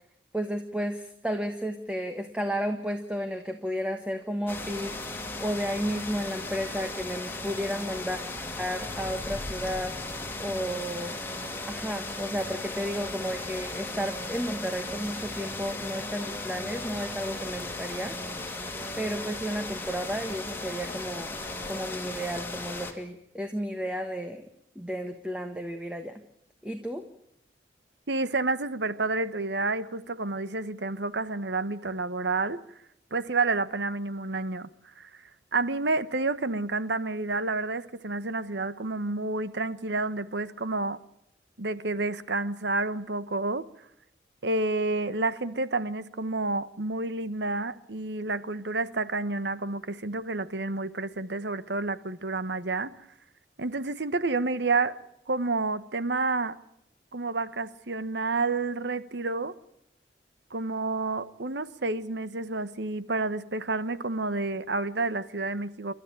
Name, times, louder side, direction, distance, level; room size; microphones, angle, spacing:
voice 1, 0.3-5.1 5.4-8.2 8.6-10.0 10.4-11.2 11.7-18.2 19.0-21.4 21.7-24.4 24.7-26.2 26.6-27.0, equal, 5° right, 1.4 m, -32 dB
sound 1, 4.5-22.9, left 2 dB, 10° left, 2.3 m, -36 dB
voice 2, 28.1-32.6 33.1-34.7 35.0-35.1 35.5-41.0 41.6-43.6 44.4-52.9 53.6-55.0 55.3-56.6 57.1-59.5 60.5-65.9, right 3 dB, 75° right, 1.1 m, -29 dB
29.5 x 12.5 x 9.0 m
head